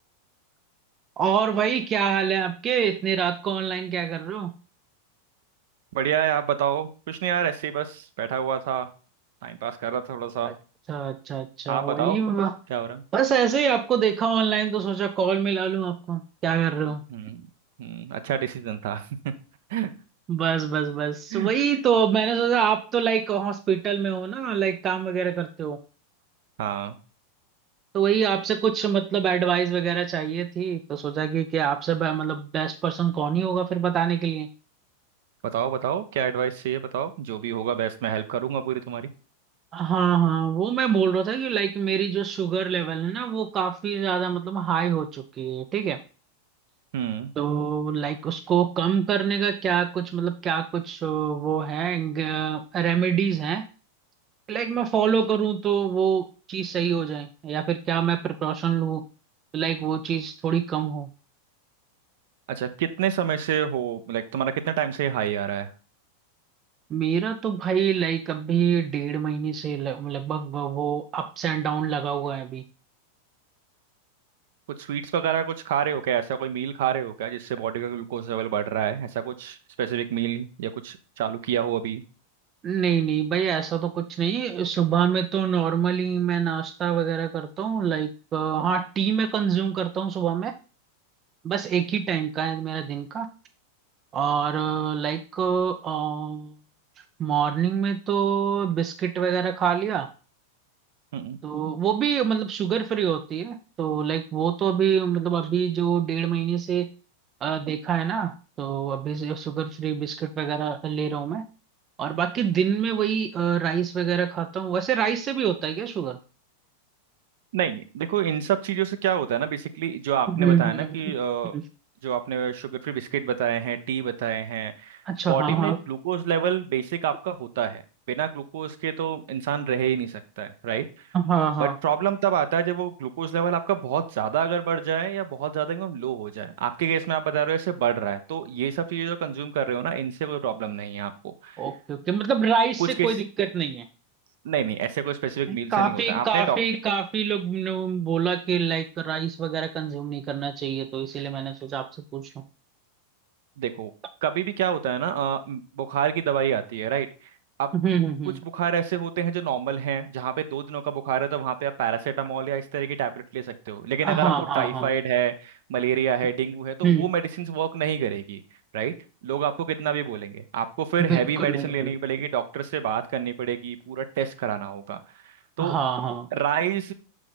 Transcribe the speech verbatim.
और भाई क्या हाल है आपके? इतनी रात को ऑनलाइन क्या कर रहे हो? बढ़िया है। आप बताओ। कुछ नहीं यार, ऐसे ही बस बैठा हुआ था। टाइम पास कर रहा था थोड़ा सा। अच्छा अच्छा अच्छा, आप बताओ, वही ब- क्या हो रहा है? बस ऐसे ही आपको देखा ऑनलाइन तो सोचा कॉल मिला लूं आपको। क्या कर रहे हो? हम्म हम्म, अच्छा डिसीजन था। बस बस बस वही तो मैंने सोचा, आप तो लाइक हॉस्पिटल में हो ना, लाइक काम वगैरह करते हो। हाँ। तो वही आपसे कुछ मतलब एडवाइस वगैरह चाहिए थी, तो सोचा कि, कि आपसे ब- मतलब बेस्ट पर्सन कौन ही होगा फिर बताने के लिए। बताओ बताओ, क्या एडवाइस चाहिए बताओ, जो भी होगा बेस्ट मैं हेल्प करूंगा पूरी तुम्हारी। हाँ हाँ, वो मैं बोल रहा था कि लाइक मेरी जो शुगर लेवल है ना वो काफी ज्यादा मतलब हाई हो चुकी है, ठीक है। हम्म। तो लाइक उसको कम करने का क्या कुछ मतलब क्या कुछ वो है, रेमेडीज हैं लाइक मैं फॉलो करूं तो वो चीज सही हो जाए, या फिर क्या मैं प्रिकॉशन लूं तो लाइक वो चीज थोड़ी कम हो। अच्छा, कितने समय से हो? लाइक तुम्हारा कितने टाइम से हाई आ रहा है? मेरा तो भाई लाइक अभी डेढ़ महीने से लग- लगभग वो अप्स एंड डाउन लगा हुआ है अभी। कुछ स्वीट्स वगैरह कुछ खा रहे हो क्या? ऐसा कोई मील खा रहे हो क्या जिससे बॉडी का ग्लूकोज लेवल बढ़ रहा है? ऐसा कुछ स्पेसिफिक मील या कुछ चालू किया हो अभी? नहीं नहीं भाई, ऐसा तो कुछ नहीं। सुबह में तो नॉर्मली मैं नाश्ता वगैरह करता हूँ लाइक, हाँ टी में कंज्यूम करता हूँ सुबह में। बस एक ही टाइम का है मेरा दिन का। और लाइक मॉर्निंग में तो बिस्किट वगैरह खा लिया। हम्म। तो वो भी मतलब शुगर फ्री होती है, तो लाइक वो तो अभी मतलब अभी जो डेढ़ महीने से अ, देखा है ना, तो अभी से शुगर फ्री बिस्किट वगैरह ले रहा हूँ मैं। और बाकी दिन में वही राइस वगैरह खाता हूँ। वैसे राइस से भी होता है क्या शुगर? नहीं, देखो इन सब चीज़ों से क्या होता है ना, बेसिकली जो आपने हम्म बताया ना कि हम्म हम्म। अ, जो आपने शुगर फ्री बिस्किट बताए हैं, टी बताए हैं, अच्छा हाँ बॉडी हाँ। में ग्लूकोज लेवल बेसिक आपका होता है। बिना ग्लूकोज के तो इंसान रह ही नहीं सकता है, राइट? हाँ हाँ। बट प्रॉब्लम तब आता है जब वो ग्लूकोज लेवल आपका बहुत ज़्यादा अगर बढ़ जाए या बहुत ज़्यादा एकदम लो हो जाए। आपके केस में आप बता रहे हो ऐसे बढ़ रहा है, तो ये सब चीज़ें जो कंज्यूम कर रहे हो ना, इनसे कोई प्रॉब्लम नहीं है आपको। ओके ओके, मतलब राइस से कुछ कोई केस दिक्कत नहीं है। नहीं नहीं, ऐसे कोई स्पेसिफिक मील से नहीं काफी होता। आपने काफी डॉक्टर काफी लोग ने बोला कि लाइक राइस वगैरह कंज्यूम नहीं करना चाहिए, तो इसीलिए मैंने सोचा आपसे पूछ लूं। देखो, कभी भी क्या होता है ना, अ, बुखार की दवाई आती है, राइट? अब हम्म हम्म कुछ हम्म। बुखार ऐसे होते हैं जो नॉर्मल हैं, जहाँ पे दो दिनों का बुखार है तो वहाँ पे आप पैरासीटामोल या इस तरह की टैबलेट ले सकते हो। लेकिन अगर हाँ आपको हाँ हाँ। टाइफाइड है, मलेरिया है, डेंगू है, तो वो हम्म। मेडिसिन वर्क नहीं करेगी, राइट? लोग आपको कितना भी बोलेंगे, आपको फिर हैवी बिल्कुल मेडिसिन बिल्कुल। लेनी पड़ेगी, डॉक्टर से बात करनी पड़ेगी, पूरा टेस्ट कराना होगा। तो हाँ हाँ। राइस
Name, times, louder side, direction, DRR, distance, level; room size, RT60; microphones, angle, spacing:
voice 1, 1.2-4.5 10.5-10.6 10.9-12.5 13.1-17.0 20.3-25.8 27.9-34.5 39.7-46.0 47.4-53.7 54.5-59.0 59.5-61.1 66.9-72.6 82.6-90.5 91.4-93.3 94.1-96.5 97.2-100.1 101.4-106.9 107.4-111.4 112.0-116.2 120.3-121.0 121.5-121.6 125.1-125.8 131.1-131.7 141.6-143.9 145.5-152.4 157.7-158.4 164.0-164.9 166.8-167.1 171.0-171.9 175.6-176.3, right 8 dB, 30° right, 8 dB, 0.5 m, -25 dB
voice 2, 5.9-8.9 9.4-10.5 11.7-12.2 12.7-13.0 17.1-17.5 17.8-19.3 19.7-19.9 21.3-21.5 26.6-27.0 35.5-39.1 46.9-47.3 62.5-65.7 74.8-82.0 101.1-101.4 117.5-121.5 122.0-125.0 125.3-127.8 128.1-130.9 131.6-141.6 142.8-143.1 144.4-146.6 153.6-153.9 154.2-157.1 157.6-157.7 158.4-168.4 168.7-168.9 169.2-175.0 175.6-175.7 176.3-176.9, right 9 dB, 55° right, 10 dB, 0.8 m, -27 dB
6.9 x 4.9 x 3.9 m, 0.35 s
figure-of-eight pair, 90°, 0 cm